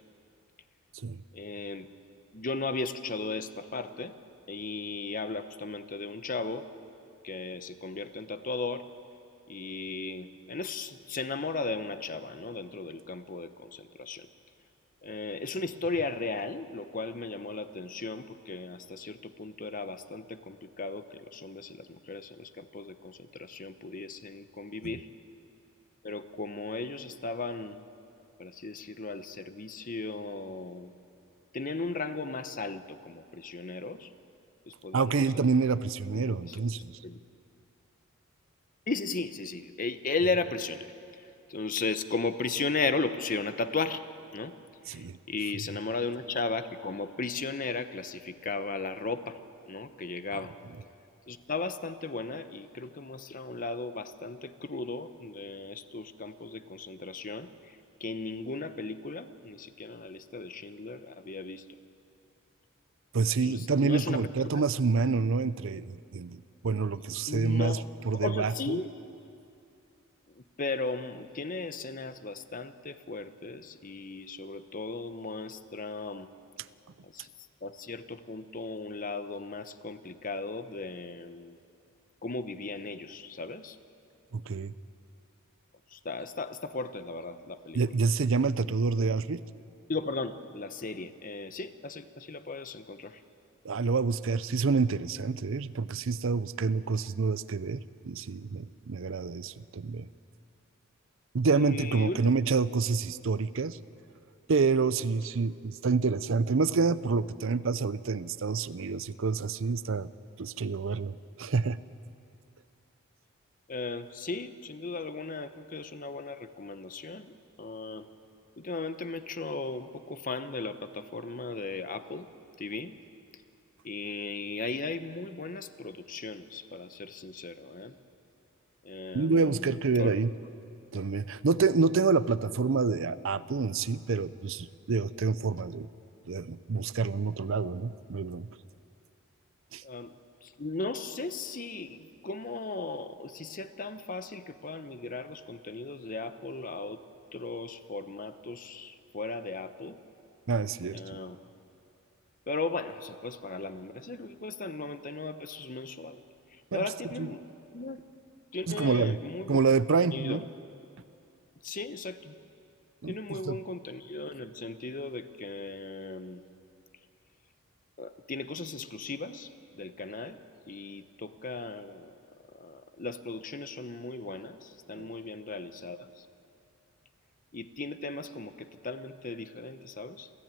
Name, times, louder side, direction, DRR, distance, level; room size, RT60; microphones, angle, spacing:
voice 1, 1.3-1.9 2.3-4.1 4.5-6.7 7.2-8.9 9.5-14.3 15.0-25.1 26.0-27.8 28.4-30.9 31.5-34.1 34.7-35.2 36.1-37.2 38.9-40.9 41.1-44.0 44.3-44.6 44.8-49.4 49.7-50.5 51.3-61.6 63.4-64.3 67.3-68.9 70.4-76.3 77.0-77.3 77.6-81.6 82.2-83.8 85.9-87.8 89.9-93.2 101.5-102.2 113.7-118.1 118.6-122.3 122.6-123.0 123.8-128.0 128.8-130.1 139.8-147.0 147.3-150.0 150.9-151.4 152.5-156.2 156.7-157.5 157.7-158.0 158.5-159.6 160.1-160.4 161.6-162.3 163.1-166.4 168.0-170.4 170.7-172.1 172.5-176.3 177.5-180.3, left 3 dB, 40° left, 11 dB, 0.9 m, -36 dB
voice 2, 34.9-36.8 44.9-45.2 63.1-66.4 66.6-67.8 68.1-68.8 84.3-84.7 87.7-89.4 93.6-100.1 101.3-103.8 104.5-110.1 110.4-111.8 129.1-130.3 130.9-135.9 136.3-138.5 139.7-139.8 150.5-151.0 156.7-156.8 157.2-157.3 158.7-159.2 159.5-160.4 163.0-163.2 163.5-163.6 175.0-175.1, right 4 dB, 65° right, 16 dB, 0.6 m, -28 dB
27.5 x 15.5 x 9.1 m, 2.6 s
head